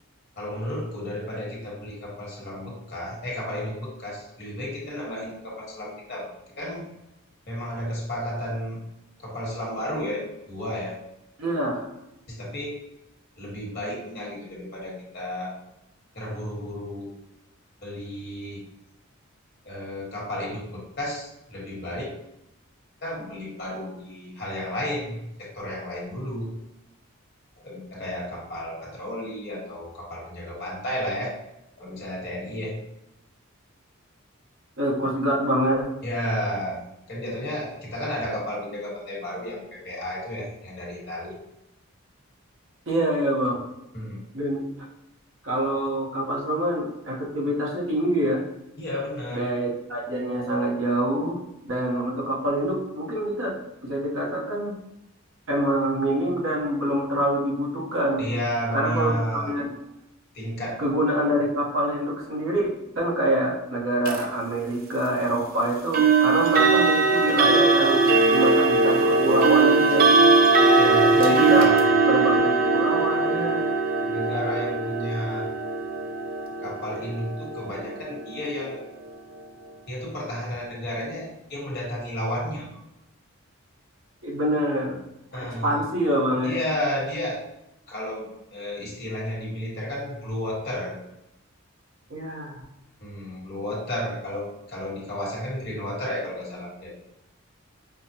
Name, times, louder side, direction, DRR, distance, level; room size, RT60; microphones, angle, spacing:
voice 1, 0.4-6.3 6.6-6.9 7.5-8.8 9.2-11.0 12.3-12.7 13.4-15.6 16.1-17.1 17.8-18.6 19.6-22.1 23.0-26.5 27.6-31.3 31.8-32.9 36.0-41.4 43.9-44.3 48.8-49.4 58.2-59.5 60.3-60.8 70.7-71.7 74.0-75.5 76.6-78.8 79.9-82.7 85.3-85.8 86.4-87.4 87.9-91.0 93.0-96.9, left 1 dB, 50° left, -4 dB, 1.2 m, -32 dB
voice 2, 11.4-11.9 34.8-35.9 42.9-43.6 44.3-44.9 45.4-48.4 49.3-53.6 53.8-54.7 55.5-58.3 58.7-59.7 60.8-70.1 71.2-71.7 72.0-73.7 84.2-85.0 85.3-86.6 92.1-92.6, right 1 dB, 65° right, -3 dB, 0.9 m, -26 dB
sound 1, 64.0-64.3 65.9-78.8, right 3 dB, 45° right, 0.4 m, -20 dB
5.6 x 2.0 x 2.8 m, 0.89 s
head